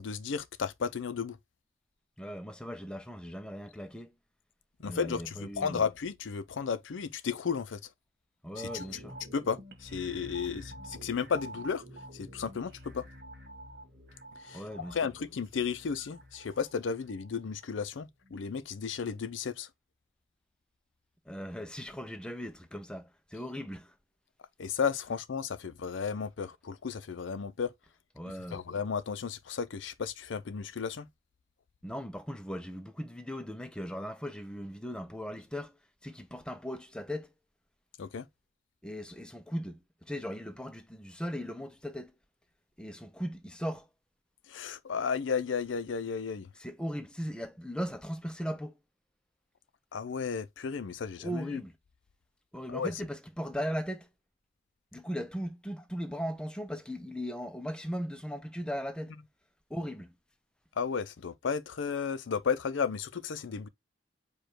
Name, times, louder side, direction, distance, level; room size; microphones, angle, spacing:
voice 1, 0.0-1.4 4.8-7.8 8.6-8.8 9.3-11.8 12.1-13.0 14.4-19.7 24.6-27.7 28.5-31.1 38.0-38.3 44.5-46.5 49.9-51.6 52.7-52.9 60.8-63.7, left 6 dB, 85° left, 0.5 m, -34 dB
voice 2, 2.2-4.1 4.8-5.8 8.4-9.2 14.5-15.1 21.3-23.9 28.2-28.6 31.8-37.3 38.8-42.1 42.8-43.9 46.6-48.8 51.2-51.7 52.5-54.1 54.9-59.2 59.7-60.1, equal, 5° left, 0.5 m, -38 dB
sound 1, 8.5-17.9 18.2-18.3, right 1 dB, 55° right, 1.6 m, -48 dB
5.0 x 2.3 x 4.4 m
head